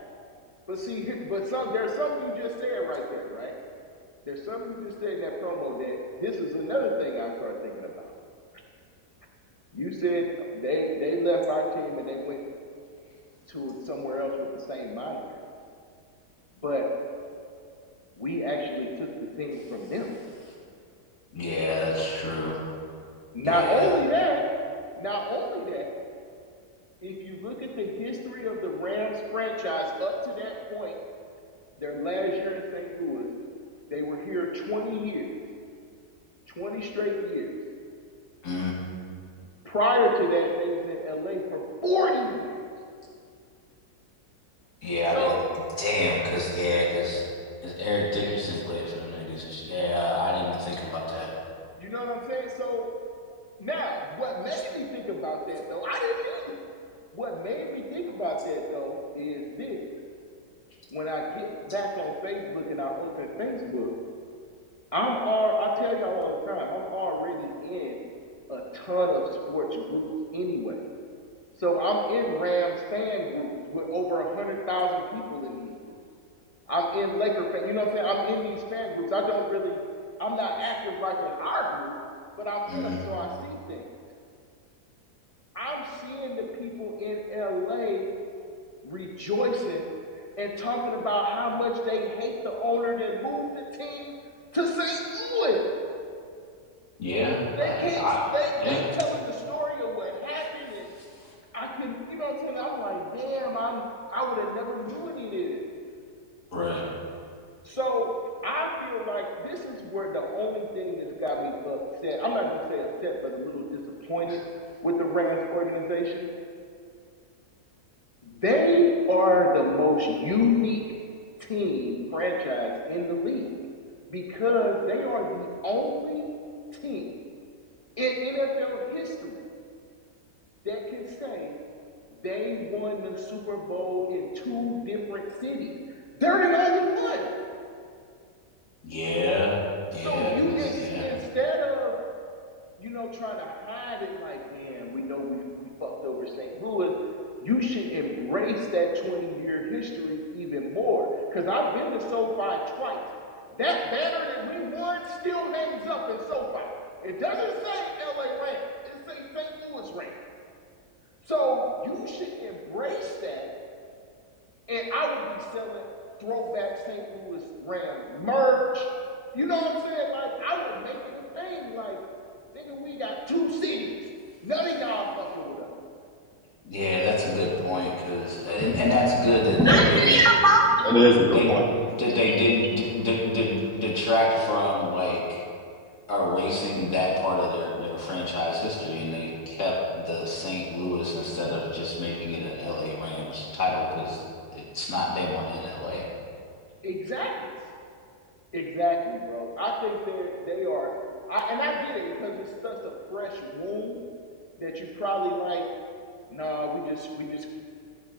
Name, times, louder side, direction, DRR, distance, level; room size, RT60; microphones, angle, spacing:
voice 1, 0.7-3.5 4.3-8.1 9.7-12.4 13.5-15.4 16.6-16.9 18.2-19.1 19.4-20.1 23.3-24.4 25.0-25.9 27.0-30.9 31.8-33.3 33.9-35.3 36.6-37.6 39.6-42.6 45.1-45.4 51.8-52.9 53.6-56.6 57.1-59.8 60.9-63.9 64.9-68.0 68.5-70.8 71.6-75.9 76.7-79.8 80.2-81.9 82.4-83.8 85.5-88.1 88.8-89.9 90.4-94.1 94.5-95.7 97.6-98.1 98.3-100.9 101.5-103.8 104.1-105.6 107.6-108.1 108.4-114.4 114.8-116.3 118.2-121.0 121.4-123.5 124.1-126.3 126.8-127.1 128.0-129.4 130.6-131.6 132.2-137.3 140.0-141.9 142.8-146.9 147.4-153.0 153.5-156.7 157.0-160.1 161.3-163.5 164.7-165.8 166.2-168.9 169.3-172.0 172.5-174.1 174.4-175.7 196.8-197.5 198.5-200.9 201.3-204.0 204.6-205.6 206.3-207.4, equal, 40° left, 0 dB, 0.5 m, -29 dB
voice 2, 21.3-22.6 23.4-23.9 38.4-38.7 44.8-45.3 45.8-47.2 47.6-51.3 82.7-83.0 97.0-98.2 98.6-98.8 106.5-106.8 138.8-139.5 139.9-141.1 176.6-180.2 181.3-181.6 182.0-185.4 186.1-194.2 194.5-196.0, left 2 dB, 80° left, -4 dB, 2.5 m, -27 dB
voice 3, 179.6-181.6, equal, 5° left, -2 dB, 0.7 m, -19 dB
14.0 x 9.6 x 2.5 m, 2.3 s
omnidirectional pair, 1.7 m